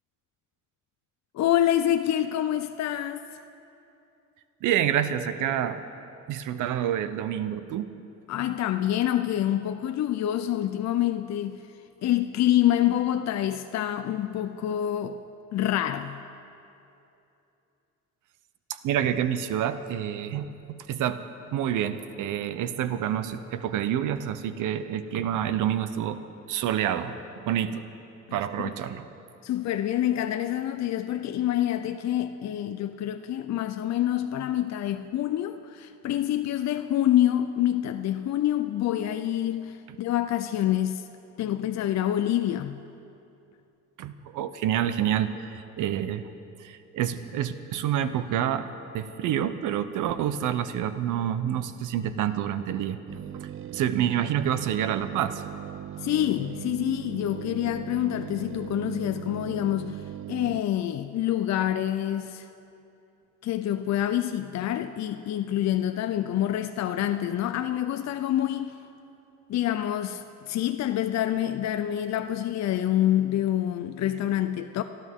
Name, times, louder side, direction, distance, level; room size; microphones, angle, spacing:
voice 1, 1.3-3.3 8.3-15.2 15.5-16.3 28.3-28.7 29.4-41.1 41.4-42.9 56.0-62.5 63.4-68.8 69.5-74.8, left 12 dB, 60° left, 0.6 m, -27 dB
voice 2, 4.6-5.8 6.3-7.9 18.7-21.2 21.5-26.2 26.5-27.8 28.3-29.1 39.9-40.0 44.0-46.3 46.6-48.7 48.9-55.4, right 10 dB, 85° right, 0.8 m, -28 dB
sound 1, 53.1-60.6, right 11 dB, 45° right, 0.4 m, -39 dB
26.5 x 12.0 x 3.7 m
cardioid pair, 90°, 30 cm